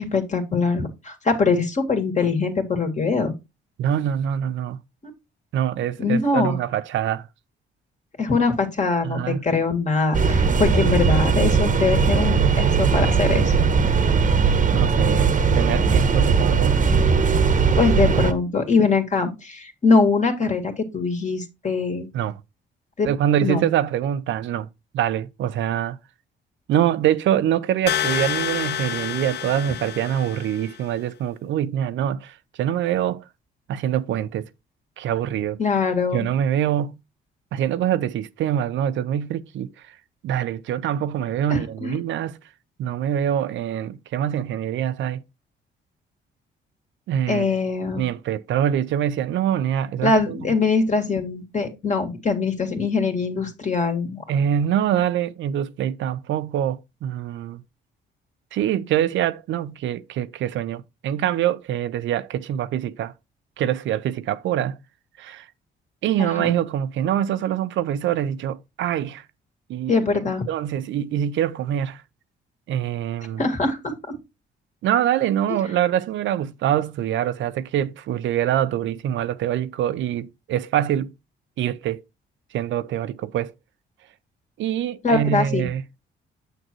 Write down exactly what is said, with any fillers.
espectacular. O sea, pero eres súper inteligente por lo que veo. No, no, no, no, no. No, es, es solo una No, fachada. es una fachada, no te Ajá. creo nada. Porque en verdad eso debe ser un eso para hacer eso. No sé, tener tiempo, supongo. Pues de pronto, y ven acá, no hubo una carrera que tú dijiste, No. De de- Cuando hiciste no, esa pregunta, no. Dale. O sea, no, de hecho, no querría estudiar ninguna ingeniería. Todas me parecían aburridísimas. Y es como que, uy, nada, no. Yo no me veo haciendo puentes. Qué aburrido. Yo claro, no me veo haciendo cosas de sistemas, ¿no? Eso es muy friki. Dale, yo tampoco me veo ni en minas. No me veo en... ¿Qué más ingenierías hay? Eh, eh, Ni en petróleo. Yo me decía, no, nea, eso la es... administración de, no, que administración, ingeniería industrial, wow. Eh, no, dale, Indusplay tampoco. Mm, sí, yo decía, no, qué, qué, qué sueño. En cambio, eh, decía, qué chimba física. Quiero estudiar física pura. Y mi mamá Ajá, dijo como que no, esos solo son profesores. Y yo, ay, sí, es y verdad. entonces, y, y si quiero comer. Em, no, dale, no, la verdad sí me hubiera gustado estudiar. O sea, sé que pues, le hubiera dado durísimo a lo teórico y es fácil irte siendo teórico, pues. Y La verdad, sí. eh,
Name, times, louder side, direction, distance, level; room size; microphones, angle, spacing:
voice 1, 0.0-3.3 6.0-6.6 8.2-13.5 17.8-22.1 23.0-23.1 23.4-23.6 35.6-36.3 41.5-42.0 47.3-48.0 50.0-54.2 66.2-66.5 69.9-70.4 73.4-74.2 85.0-85.7, left 4 dB, 35° left, 2.1 m, -22 dB
voice 2, 3.8-4.8 5.5-7.3 9.0-9.5 14.7-16.8 22.1-22.4 23.0-24.7 24.9-26.0 26.7-33.2 33.7-34.5 35.0-35.6 36.1-37.0 37.5-40.0 40.2-42.4 42.8-45.2 47.1-47.5 48.0-50.5 54.3-57.6 58.5-63.1 63.6-64.8 65.2-65.5 66.0-69.2 69.7-70.0 70.5-72.0 72.7-73.4 74.8-81.1 81.6-82.0 82.5-83.5 84.6-85.8, right 10 dB, 75° right, 0.5 m, -24 dB
sound 1, 10.1-18.3, right 5 dB, 40° right, 1.0 m, -19 dB
sound 2, 27.9-30.8, left 10 dB, 60° left, 0.5 m, -28 dB
7.4 x 6.5 x 3.0 m
cardioid pair, 90°, 20 cm